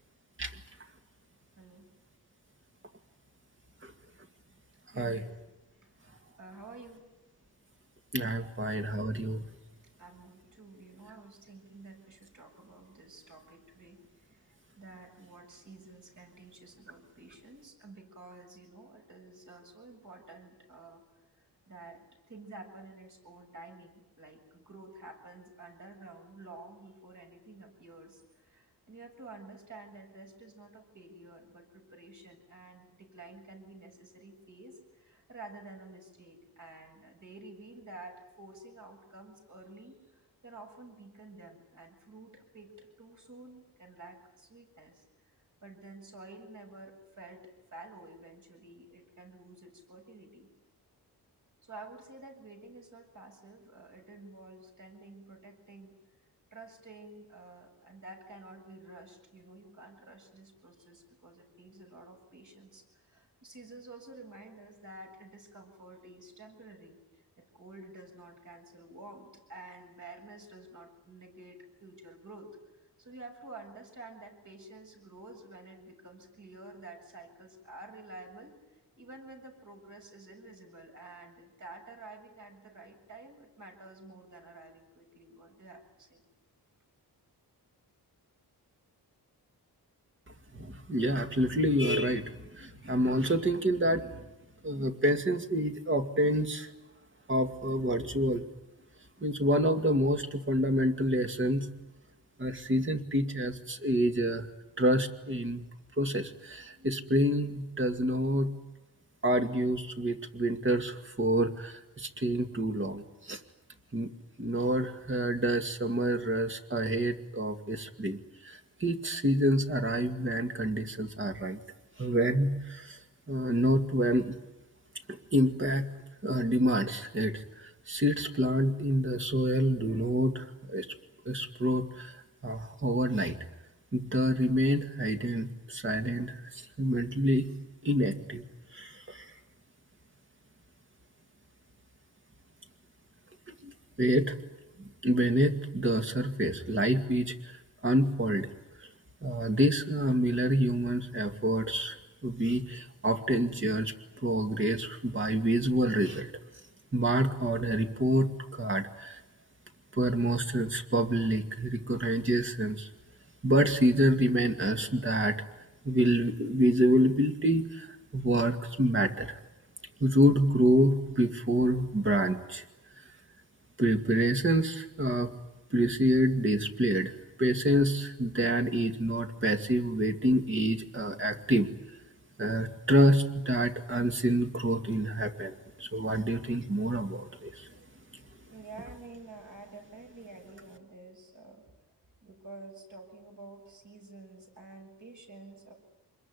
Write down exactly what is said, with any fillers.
Hi, Uh, how are you? I'm fine. How are you? I'm good too. You know, I was thinking that we should talk about this topic today, that what seasons can teach us about patience, uh, because you know it is uh, so important uh, that things happen in its own timing. Like growth happens underground long before anything appears, and you have to understand that rest is not a failure but preparation, and decline can be necessary phase rather than a mistake. And they reveal that forcing outcomes early can often weaken them, and fruit picked too soon can lack sweetness. But then soil never felt fallow, eventually it can lose its fertility. So I would say that waiting is not passive. Uh, it involves tending, protecting, trusting, uh, and that cannot be rushed. You know, you can't rush this process because it needs a lot of patience. So seasons also remind us that discomfort is temporary, that cold does not cancel warmth, and bareness does not negate future growth. So we have to understand that patience grows when it becomes clear that cycles are reliable even when the progress is invisible, and that arriving at the right time, it matters more than arriving quickly. What do you have to say? Yeah, absolutely, you are right. I'm also thinking that uh, patience is often of uh, virtual. Means one of the most fundamental lessons a season teaches is uh, trust in process. Spring does not argue with winters for staying too long. N- Nor uh, does summer rush ahead of spring. Each season arrives when conditions are right, when uh, not when impact uh, demands it. Seeds planted in the soil do not s- sprout uh, overnight. They remain hidden, silent, mentally inactive. Yet, beneath the surface, life is unfolding. Uh, this uh, Miller human efforts we often judge progress by visual result, marked on a report card, promotions, public recognitions, but season remind us that will visibility works matter. Root grow before branch. Preparations uh, precede displayed. Patience then is not passive, waiting is uh, active. Uh, trust that unseen growth in happen. So, what do you think more about this? Yeah, I mean, uh, I definitely agree on this uh, because talking about seasons and patience.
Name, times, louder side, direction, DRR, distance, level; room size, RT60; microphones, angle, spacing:
voice 1, 1.6-1.9 4.9-5.3 5.8-7.0 8.4-8.5 10.0-14.0 14.8-21.0 21.7-40.0 40.4-45.0 45.6-50.5 51.6-55.9 56.5-67.0 67.5-72.5 73.0-78.6 79.0-86.2 188.5-191.7 192.2-195.7, right 2 dB, 50° right, 3 dB, 7.4 m, -50 dB
voice 2, 8.1-9.4 90.5-94.2 94.6-96.7 97.3-98.5 99.2-101.7 102.4-104.5 104.8-105.6 106.0-108.5 109.2-113.4 113.9-114.1 114.4-118.2 118.4-121.6 122.0-123.0 123.3-124.4 125.3-125.9 126.2-130.9 131.3-132.2 132.4-133.4 133.9-137.5 137.8-138.4 138.7-139.3 143.6-143.7 144.0-144.4 145.0-148.5 149.2-152.0 152.2-153.9 154.2-156.3 156.9-159.2 159.9-162.9 163.4-165.4 165.8-169.4 170.0-172.6 173.8-175.3 175.7-177.1 177.4-181.7 182.4-187.7, equal, 30° right, 5 dB, 2.3 m, -27 dB
27.5 x 22.0 x 9.8 m, 1.0 s
wide cardioid pair, 120°, 40 cm